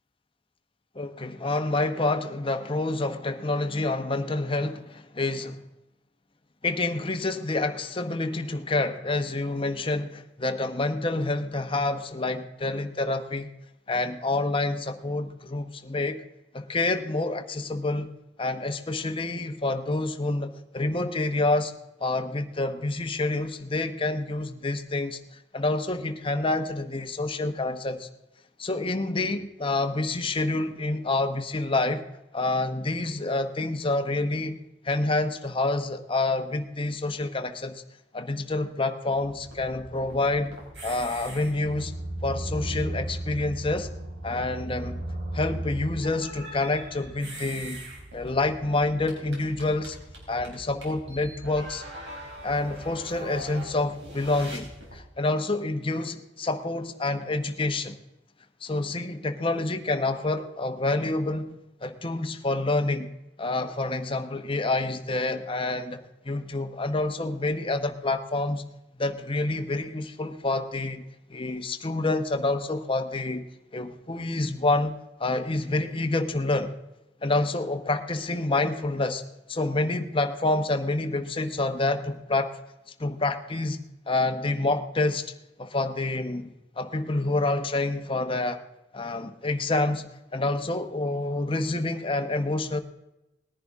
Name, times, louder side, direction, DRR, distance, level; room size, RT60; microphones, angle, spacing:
voice 1, 0.9-5.6 6.6-13.5 13.9-16.2 16.5-18.1 18.4-21.7 22.0-25.2 25.5-28.1 28.6-32.0 32.3-34.6 34.8-37.8 38.1-40.5 40.8-41.9 42.2-43.9 44.2-45.0 45.3-47.8 48.1-50.0 50.3-51.8 52.4-58.0 58.6-63.1 63.4-68.6 69.0-71.0 71.3-73.4 73.7-74.9 75.2-76.7 77.2-79.2 79.5-82.5 83.0-83.8 84.1-85.3 85.6-88.6 88.9-90.1 90.3-92.8, left 2 dB, 30° left, 7 dB, 1.0 m, -28 dB
sound 1, 39.1-55.0, right 1 dB, 75° right, 4.1 m, -38 dB
19.0 x 10.5 x 3.6 m, 0.93 s
head